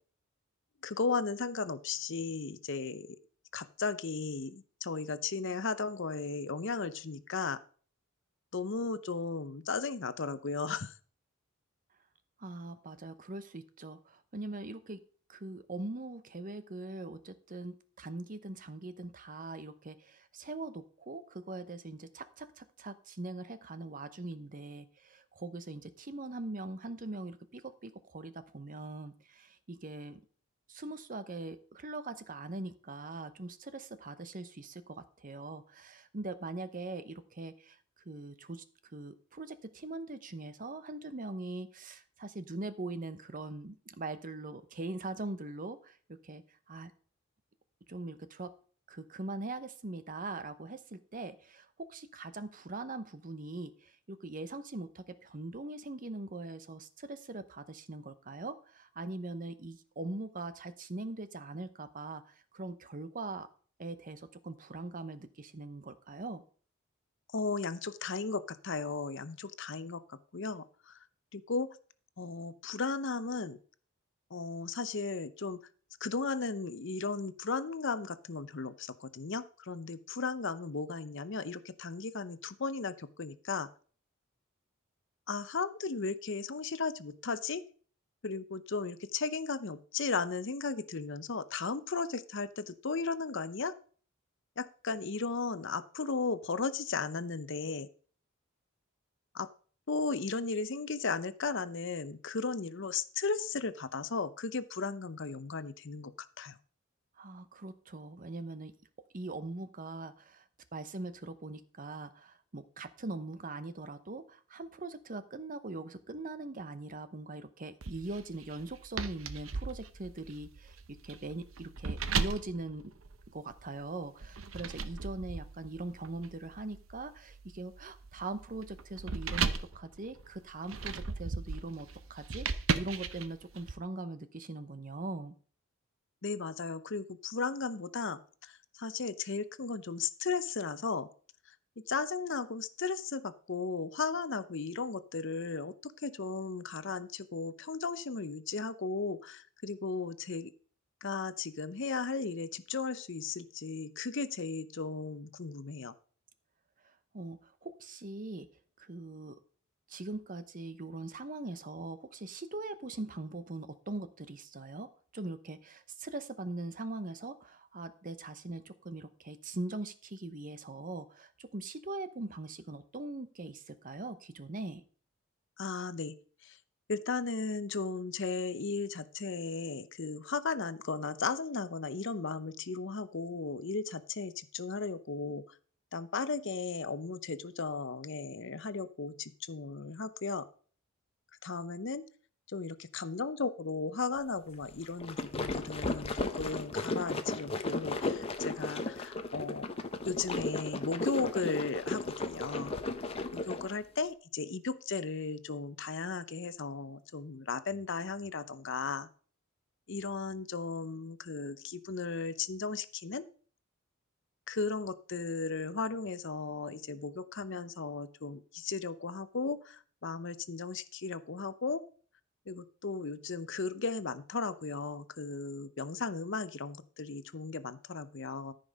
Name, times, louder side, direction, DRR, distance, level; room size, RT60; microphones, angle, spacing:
voice 1, 0.8-3.2 3.5-7.6 8.5-10.9 67.3-71.0 71.3-71.8 72.2-73.6 74.3-75.7 76.0-83.7 85.3-87.7 88.2-93.8 94.6-97.9 99.3-99.5 99.9-106.1 106.4-106.6 136.2-141.1 141.8-150.5 151.0-155.9 175.6-176.1 176.4-176.6 176.9-185.4 185.9-190.4 191.4-192.0 192.5-199.7 200.0-202.7 203.3-209.1 209.9-213.2 214.5-221.8 222.5-228.5, left 4 dB, 60° left, 14 dB, 0.7 m, -35 dB
voice 2, 12.4-15.0 15.3-30.2 30.7-37.8 38.1-38.6 38.9-46.4 46.7-46.9 47.9-48.5 48.9-63.5 63.8-66.4 107.2-108.7 109.1-110.4 110.7-122.9 123.3-132.5 132.7-135.3 156.8-158.5 158.8-159.4 159.9-174.8, right 2 dB, 40° right, 12 dB, 0.8 m, -42 dB
sound 1, 117.8-123.6 124.2-133.7, right 5 dB, 70° right, 0.8 m, -37 dB
sound 2, 194.8-203.7, left 2 dB, 30° left, 0.7 m, -35 dB
13.5 x 5.3 x 5.3 m, 0.43 s
head